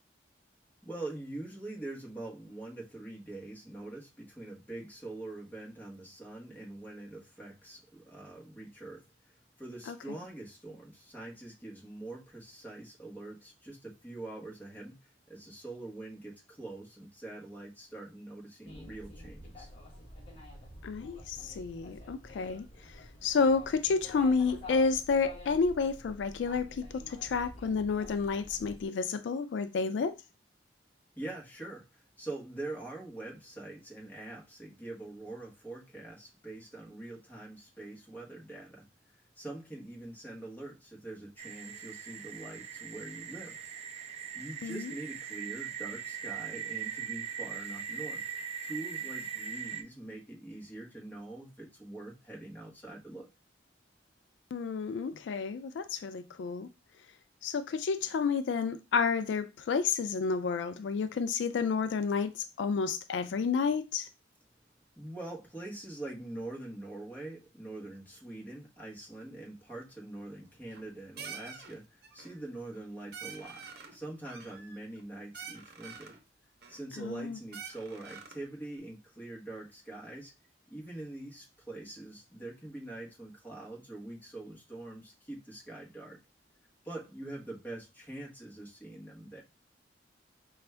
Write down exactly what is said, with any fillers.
Well, usually there's about one to three days notice between a big solar event on the sun and when it affects uh, reach Earth. For the Okay. strongest storms, scientists gives more precise alerts just a few hours ahead as the solar wind gets close and satellites start noticing real changes. I see. Okay. So, could you tell me, is there any way for regular people to track when the northern lights might be visible where they live? Yeah, sure. So there are websites and apps that give aurora forecasts based on real-time space weather data. Some can even send alerts if there's a chance you'll see the lights where you live. You just Hmm. need a clear, dark sky and to be far enough north. Tools like these make it easier to know if it's worth heading outside to look. Hmm, okay. Well, that's really cool. So, could you tell me then, are there places in the world where you can see the northern lights almost every night? Well, places like northern Norway, northern Sweden, Iceland, and parts of northern Canada and Alaska see the northern lights a lot, sometimes on many nights each winter. Since the lights Oh, need solar activity and clear dark skies, even in these places, there can be nights when clouds or weak solar storms keep the sky dark. But you have the best chances of seeing them there.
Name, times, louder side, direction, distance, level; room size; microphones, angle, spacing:
voice 1, 0.8-9.0 9.6-15.0 15.3-19.7 31.2-38.9 39.3-43.6 44.3-48.2 48.6-53.3 65.0-76.2 76.7-80.3 80.7-86.2 86.8-89.4, right 2 dB, 10° left, 1.2 m, -44 dB
sound 1, 18.6-28.9, left 1 dB, 30° left, 1.1 m, -49 dB
voice 2, 20.8-30.2 44.6-44.9 54.5-56.7 57.4-64.1 77.0-77.4, left 5 dB, 80° left, 0.3 m, -30 dB
sound 2, 41.4-49.8, right 8 dB, 35° right, 0.4 m, -40 dB
sound 3, 70.5-70.9 71.2-71.7 72.0-72.4 72.7-72.8 73.1-74.0 74.2-75.0 75.3-76.2 76.6-77.2 77.5-78.4, right 6 dB, 60° right, 0.8 m, -46 dB
5.0 x 2.3 x 3.3 m
head